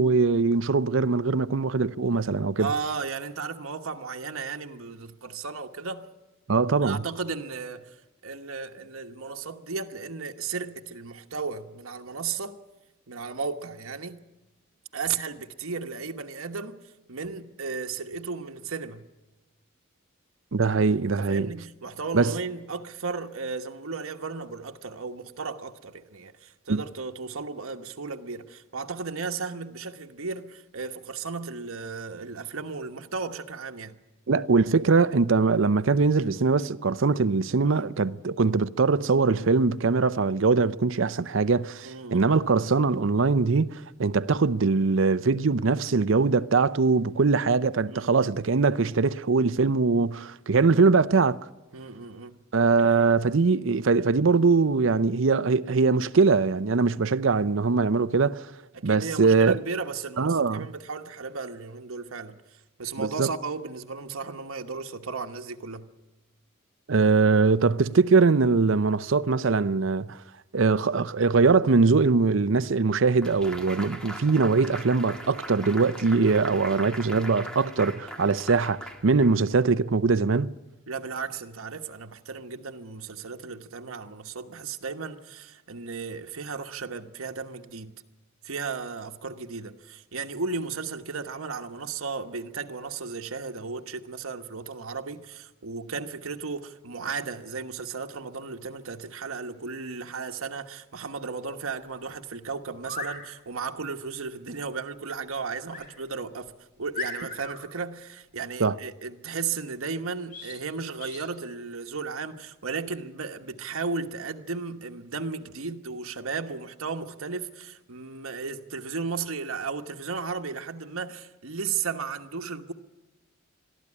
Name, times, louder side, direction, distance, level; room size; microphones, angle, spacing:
voice 1, 0.0-2.7 6.5-7.0 20.5-21.5 22.1-22.4 26.7-26.8 34.3-51.4 52.5-58.5 58.8-59.6 60.2-60.7 63.0-63.3 66.9-70.2 70.5-80.5 108.6-108.8, right 4 dB, 65° right, 0.6 m, -22 dB
voice 2, 2.6-6.1 6.8-8.0 8.2-12.6 13.1-14.2 14.9-16.8 17.1-19.0 21.2-34.0 37.6-37.8 41.8-42.2 47.9-48.2 51.7-52.4 52.8-53.1 58.7-62.4 62.8-65.9 80.9-87.9 88.4-106.5 106.8-122.7, right 4 dB, 85° right, 1.2 m, -35 dB
sound 1, 73.2-79.7, right 1 dB, 5° left, 1.8 m, -41 dB
sound 2, 102.7-103.2 105.7-105.9 106.4-106.5 106.9-107.6 110.3-110.6 111.0-111.3, left 3 dB, 40° left, 5.0 m, -37 dB
22.0 x 13.5 x 9.7 m
head